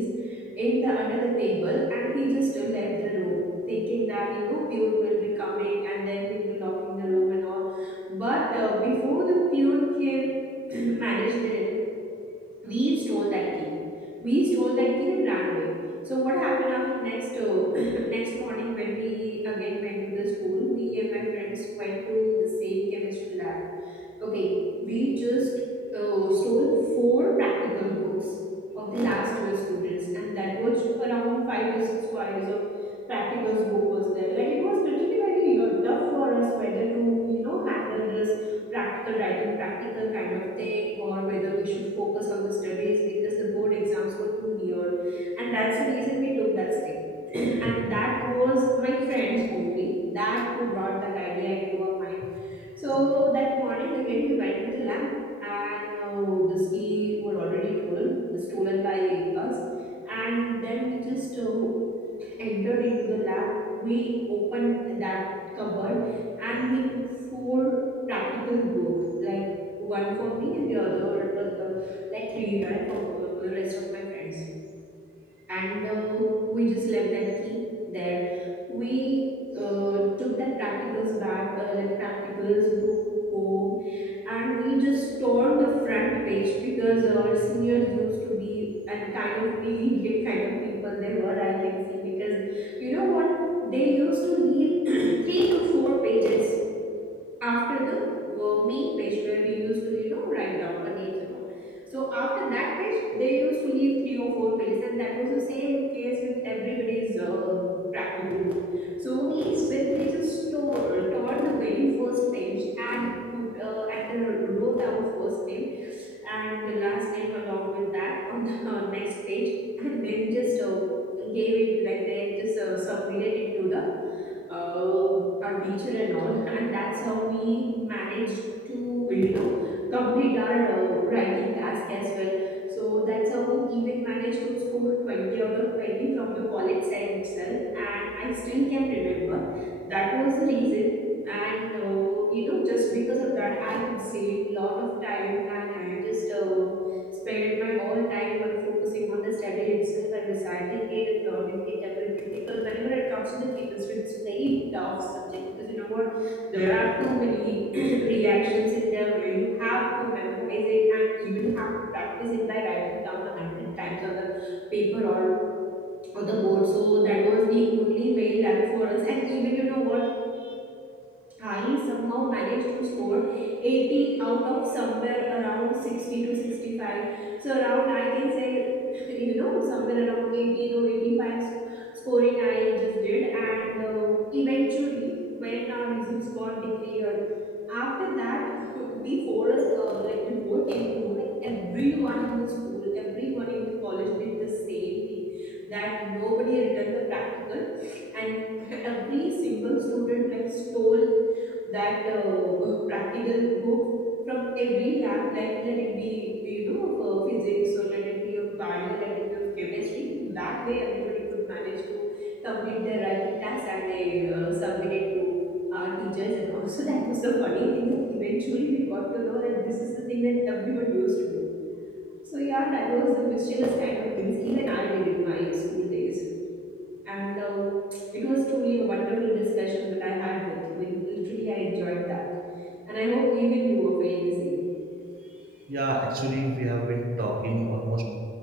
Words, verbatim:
in the under the table, and he just uh, left the room thinking that you know Pune will be coming and then he'll be locking the room and all. But uh, before the Pune can manage it, we stole that key. We stole that key and ran away. So what happened after next uh, next morning when we again went to the school, me and my friends went to the same chemistry lab. Okay, we just uh, stole four practical books of the last year students, and that was around five to six copies of practicals book was there. Like it was literally very uh, tough for us whether to you know handle this practical writing, practical kind of thing, or whether we should focus on the studies because the board exams were too near, and that's the reason we took that step. And that was my friends only that who brought that idea into our mind. So that morning again we went to the lab, and uh, the ski were already stolen, stolen by us. And then we just uh, entered into the lab. We opened that cupboard and we took four practical books, like one for me and the other, uh, uh, like three right, for uh, the rest of my friends. And uh, we just left that key there. We uh, took that practicals back, uh, like practicals book home, and we just tore the front page because our seniors used to be and kind of idiot kind of people they were, I can see, because you know what, they used to leave three to four pages after the uh, main page where we used to you know write down the names and all. So after that page they used to leave three or four pages, and that was the same case with everybody's uh, practical book. So we when they just tore, tore the very first page and uh, and then wrote our first name and the last name along with that on the uh, next page, and then just uh, gave it like they just uh, submitted it to the uh, our teacher and all, and that's how we managed to you know complete our uh, writing task as well. So that's how we even managed to score twenty out of twenty from the college side itself, and I still can remember that was the reason. And uh, you know just because of that I could save a lot of time, and I just uh, spent my whole time on focusing on the study itself and reciting it and learning it everything, because whenever it comes to the chemistry it's a very tough subject, because you know what, there are too many reactions in there where you have to memorize it and even have to practice it by writing down a hundred times on the paper or on the board. So that was the only way left for us, and even you know what, I somehow managed to score eighty out of somewhere around sixty to sixty-five. So around I can say, you know, somewhere around eighty or eighty-five scoring I just did, and uh, eventually when our results got declared, after that the forest uh, like the board came through, like everyone in the school, everyone in the college did the same thing, that nobody returned the practical, and every single student like stole that uh, practical book from every lab, like let it be you know uh, physics, or let it be of bio, let it be of chemistry. That way everybody could manage to complete their writing task, and they uh, submit it to our teachers. And also that was the funny thing that eventually we got to know that this is the thing that everyone used to do. So yeah, that was the mischievous kind of things even I did in my school days. And uh, it was truly a wonderful discussion that I had with you. Literally, I enjoyed that. And I hope even you were feeling the same. Yeah, actually, we have been talking almost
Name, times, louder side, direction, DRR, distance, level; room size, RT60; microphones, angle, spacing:
voice 1, 0.0-10.4 10.7-11.7 12.6-13.8 14.2-15.8 16.0-24.5 24.8-25.5 25.9-28.4 28.7-32.7 33.1-47.0 47.3-59.6 60.1-61.8 62.2-69.5 69.8-74.4 75.5-96.5 97.4-101.4 101.9-120.9 121.2-141.0 141.2-146.8 147.2-165.4 166.1-170.5 171.4-187.2 187.7-203.9 204.3-215.4 215.7-221.5 222.3-226.2 227.1-232.3 232.9-234.6, right 1 dB, 10° right, -6 dB, 1.3 m, -27 dB
voice 2, 235.7-238.0, right 1 dB, 50° right, 1 dB, 0.8 m, -27 dB
6.1 x 5.5 x 4.7 m, 2.5 s
head